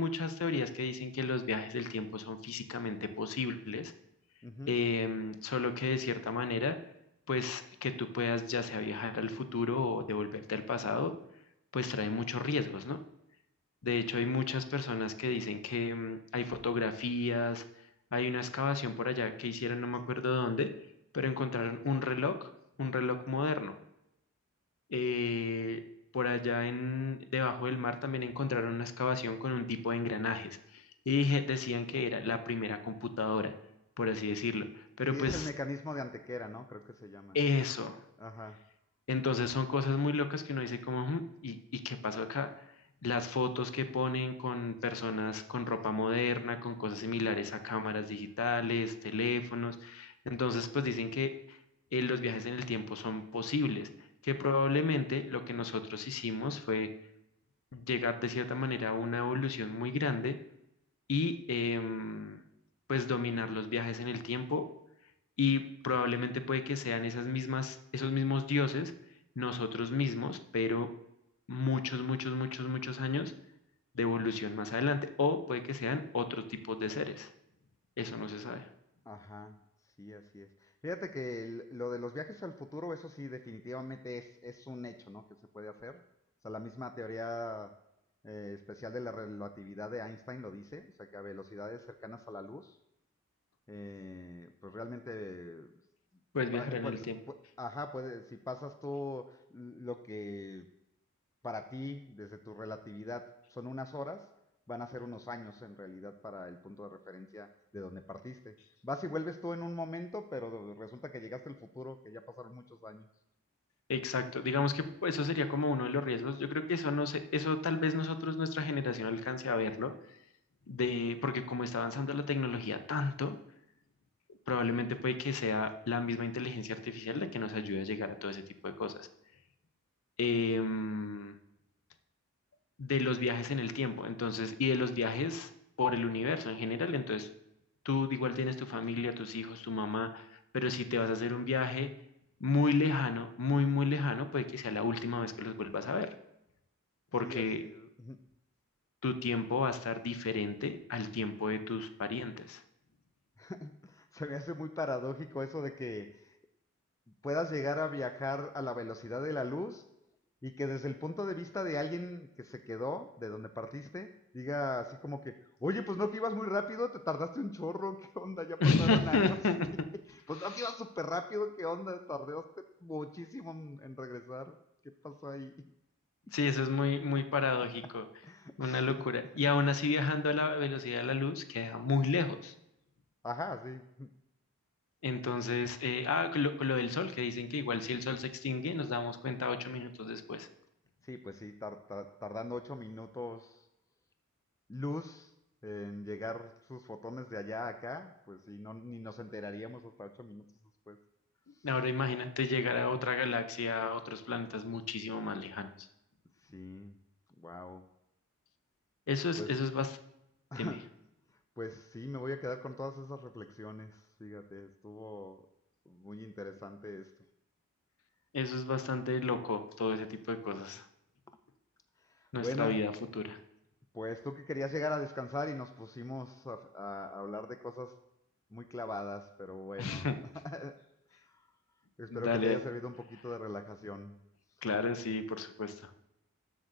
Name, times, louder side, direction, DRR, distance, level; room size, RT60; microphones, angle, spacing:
voice 1, 0.0-3.9 4.7-6.8 7.3-11.1 11.7-13.0 13.8-17.6 18.1-20.7 21.1-22.5 22.8-23.7 24.9-25.8 26.1-30.6 31.1-33.5 34.0-34.7 35.0-35.5 37.3-38.0 39.1-42.5 43.0-51.6 51.9-53.9 54.2-56.9 57.7-60.4 61.1-62.4 62.9-64.6 65.4-68.9 69.4-70.9 71.5-73.3 73.9-77.3 78.0-78.7 96.3-97.2 113.9-119.9 120.7-123.4 124.5-129.1 130.2-131.3 132.8-135.5 135.8-137.3 137.8-140.2 140.5-141.9 142.4-146.1 147.1-147.6 149.0-152.6 168.6-169.7 176.3-178.1 178.6-182.5 185.0-190.5 201.6-205.7 209.1-210.0 210.6-210.8 218.3-220.8 222.3-223.4 229.8-230.2 232.1-232.6 234.6-235.9, left 4 dB, 75° left, 11 dB, 0.6 m, -32 dB
voice 2, 4.4-4.7 35.1-37.4 38.2-38.6 79.1-79.5 80.0-80.5 80.8-85.2 85.5-86.0 86.4-87.7 88.2-90.9 91.1-92.6 93.7-95.7 96.5-97.0 97.3-100.7 101.4-104.3 104.7-107.5 107.7-108.5 108.8-113.0 147.2-148.2 153.4-156.1 157.2-159.8 160.4-165.4 165.6-169.4 170.3-172.5 172.8-174.5 175.0-175.5 178.2-178.8 183.2-184.1 191.1-193.5 194.7-195.3 195.6-200.4 200.9-201.0 203.0-203.1 206.5-206.9 207.4-207.9 209.4-209.5 210.5-210.8 211.6-213.9 214.2-215.4 215.9-217.0 222.4-222.7 223.9-228.0 228.5-230.1 230.4-230.8 232.0-234.2, left 2 dB, 15° left, 8 dB, 0.3 m, -40 dB
12.5 x 7.7 x 2.6 m, 0.82 s
head